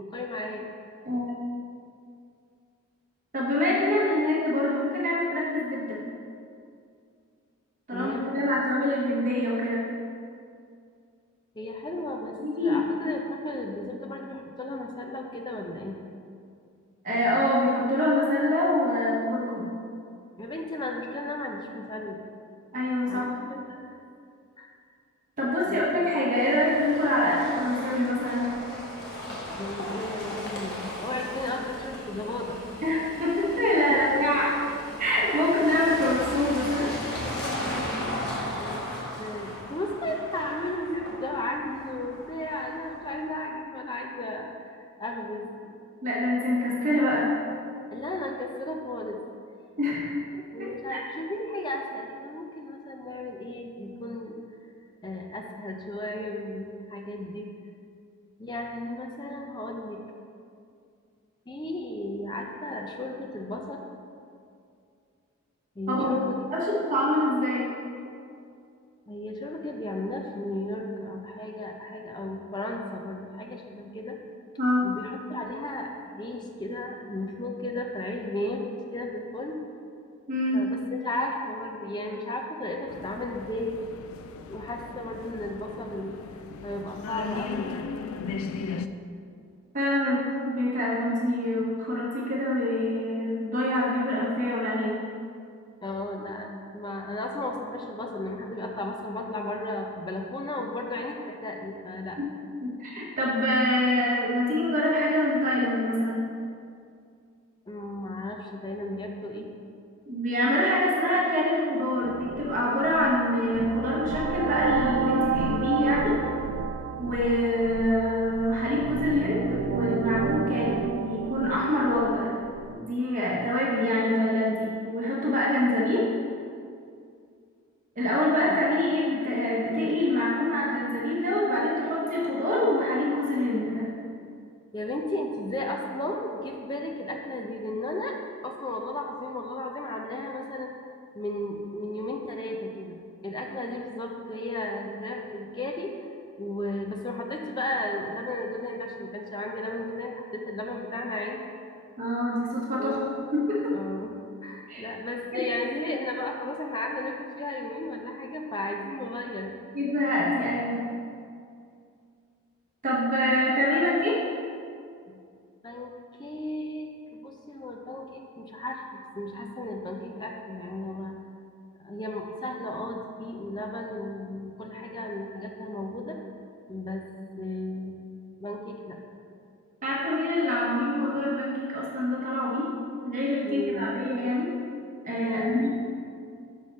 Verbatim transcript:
كل معاك. إمم. طب بما إننا في الهند برضه ممكن نعمل فراخ بالزبدة. طالما هي بنتكلم على التوابل الهندية وكده. هي حلوة بس إمم. أعتقد الفراخ بالزبدة برضه بيحطوا لها مسلة وكده والّا إيه؟ آآ آه، بيحطوا لها بسلة و وكركم. يا بنتي أنا المشكلة إن أنا ما عنديش مسلة. أيوه صح. طب بُصّي أقول لِك حاجة، إيه رأيِك ندخل على أكل فرنساوي مثلًا؟ اوعي تكوني قاصدة تروحي ضبابة. لا، لأ، ممكن نعمل كرواسون مثلًا. بُصّي تعملي زبدة وعجن وبتاع، أنا مش عايزة أعجن ولا عايزة أخبز. لأ، ده أنتِ مكسلة بقى. لا أنا مكسلة خالص. مش عارفة شوفي لي حاجة أسهل، إحنا ممكن مثلًا نعمل إيه يكون آآ أسهل شوية من الحاجات دي. يعني مثلًا هاقول لِك، في عارفة شوربة البصل؟ هي آه، شوربة ما اعرفش بتتعمل إزاي. هي شوربة كده بيعملوها في نيويورك أو حاجة حاجة أو فرنسا برضه حاجة شبه كده، آه. وبيحطوا عليها عيش كده مسلوق كده، فالعيش بينفش كده في الفرن. إمم. فبس مش عارفة برضه يعني مش عارفة طريقتها بتتعمل ازاي، وحاسة برضه إن البصل هيبقى صعب أوي. فعلًا أنتِ وأنتِ بتخرّطيه كده بيضيّع الجيوب الأنفية والعينية. اه لا ما انا اصلا ما بستحملش البصل، لما حد بيقطع بصل بطلع بره في البلكونه وبرضه عيني بتحرقني فلا. طب آه، ما تيجي نجرب حاجة من تايلاند مثلا. ما اعرفش تايلاند بياكلوا ايه. بيعملوا حاجة اسمها كاري الخضار، دي بتبقى عبارة عن خضار مشكل بقى اللي انت تحبيه يعني، وحليب جوز الهند ومعجون كاري يكون أحمر وأخضر. دي توابل يعني تايلاندي، ويحطوا بقى جنزبيل. الأول بقى بتعملي ايه، بت... بتقلي المعجون مع الجنزبيل ده، وبعدين تحطي خضار وحليب جوز الهند ده. يا بنتي انت ازاي اصلا جه في بالك الاكله دي؟ لان انا اصلا والله العظيم والله العظيم عاملاها مثلا من من يومين ثلاثه كده. الاكله دي بالظبط هي فراخ بالكاري وبس، ما حطيتش بقى لبن الجوز هند عشان ما كانش عندي لبن جوز هند، حطيت اللبن بتاعنا عادي. اه دي صدفة تحفة. اه لا بس يعني زهقنا بقى خلاص، احنا قعدنا ناكل فيها يومين ولا حاجه فعايزين نغير. اكيد زهقتي، ايوه. طب آه، تعملي بانكيك. بانكيك بصي، هو البانكيك مش عارفه، بس مش حاسه ان البانكيك اكل يعني. هو هي م- سهله، اه دقيق ولبن وكل حاجه من حاجاتها موجوده، بس آه، بانكيك لا. عارفة مين اللي عاملين موضوع البانكيك أصلا ده طلعوا بيه، غير الكيكة مين؟ العادية يعني؟ آه مين؟ أمي.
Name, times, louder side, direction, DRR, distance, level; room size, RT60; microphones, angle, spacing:
voice 1, 0.1-0.6 7.9-8.3 11.5-16.0 20.4-22.2 23.1-24.0 24.6-24.7 25.7-25.8 29.5-32.6 33.9-34.1 38.4-38.8 39.2-45.7 47.9-49.2 50.5-54.4 55.0-57.5 58.4-60.0 61.5-63.8 65.8-66.4 69.1-74.2 74.8-79.6 80.5-83.9 84.5-86.2 86.6-87.9 90.0-90.2 95.8-102.2 107.7-109.5 134.7-138.2 138.4-140.7 141.1-143.0 143.2-146.1 146.4-151.4 152.8-153.0 153.7-154.1 154.4-159.5 165.1-165.2 165.6-165.9 166.2-171.2 171.8-176.2 176.7-177.1 177.4-178.0 178.4-179.0 183.4-183.9 185.2-185.6, left 1 dB, 20° left, 2 dB, 0.5 m, -34 dB
voice 2, 1.0-1.4 3.3-6.0 7.9-9.8 12.4-12.8 17.0-19.7 22.7-23.3 25.4-28.5 32.8-34.6 35.0-36.9 46.0-47.3 49.8-50.1 50.6-51.0 65.9-66.1 66.5-67.7 74.6-74.8 80.3-80.6 89.7-95.0 102.2-102.3 102.6-106.2 110.1-116.1 117.0-122.4 122.7-126.0 128.0-133.9 152.0-153.0 153.3-153.6 154.7-154.8 155.3-155.4 159.7-160.8 162.8-164.2 179.8-182.7 183.0-184.5 185.0-185.7, left 1 dB, 35° right, -5 dB, 1.0 m, -25 dB
sound 1, 26.3-43.3, left 1 dB, 50° left, 1.1 m, -37 dB
sound 2, 82.9-88.9, left 5 dB, 75° left, 0.3 m, -37 dB
sound 3, 112.0-122.7, right 6 dB, 85° right, 0.3 m, -31 dB
5.4 x 4.9 x 5.2 m, 2.4 s
head